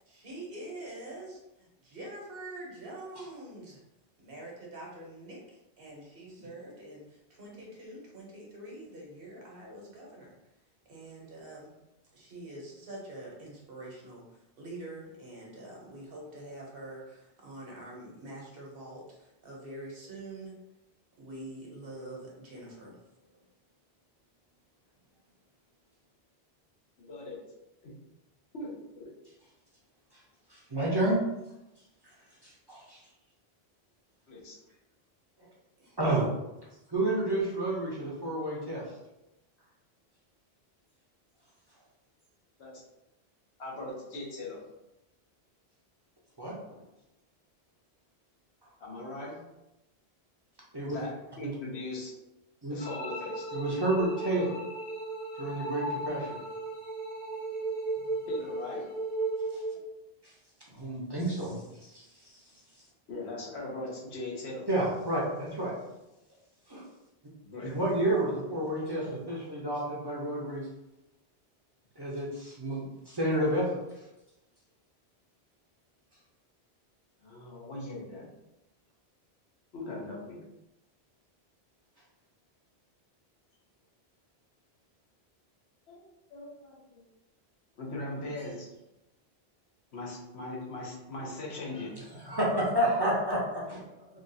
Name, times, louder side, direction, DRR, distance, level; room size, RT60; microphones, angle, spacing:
voice 1, 0.1-3.8 4.2-10.4 10.9-11.7 12.1-20.5 21.2-22.9 35.8-36.0 36.7-36.8, right 1 dB, 65° right, -3 dB, 1.1 m, -45 dB
voice 2, 27.0-27.4 27.8-27.9 28.5-29.1 34.3-34.6 42.6-42.8 43.6-44.6 48.8-49.4 50.8-52.1 52.7-53.4 58.3-58.9 63.1-64.7 67.4-67.7 69.0-69.1 77.2-78.3 79.7-80.4 85.9-87.0 87.8-88.7 89.9-92.0, left 2 dB, 85° left, -4 dB, 1.2 m, -40 dB
voice 3, 30.5-31.2 32.4-33.0 36.0-36.3 36.9-38.8 46.4-46.5 50.7-51.0 51.4-51.5 52.6-52.7 53.5-54.5 55.4-56.4 59.5-59.6 60.7-61.6 61.9-62.1 64.7-65.7 66.7-66.8 67.6-70.7 72.0-73.7 92.2-93.8, right 1 dB, 30° right, -5 dB, 0.6 m, -30 dB
sound 1, 52.8-59.8, right 2 dB, 10° left, 0.7 m, -36 dB
3.5 x 2.4 x 2.7 m, 0.94 s
omnidirectional pair, 1.1 m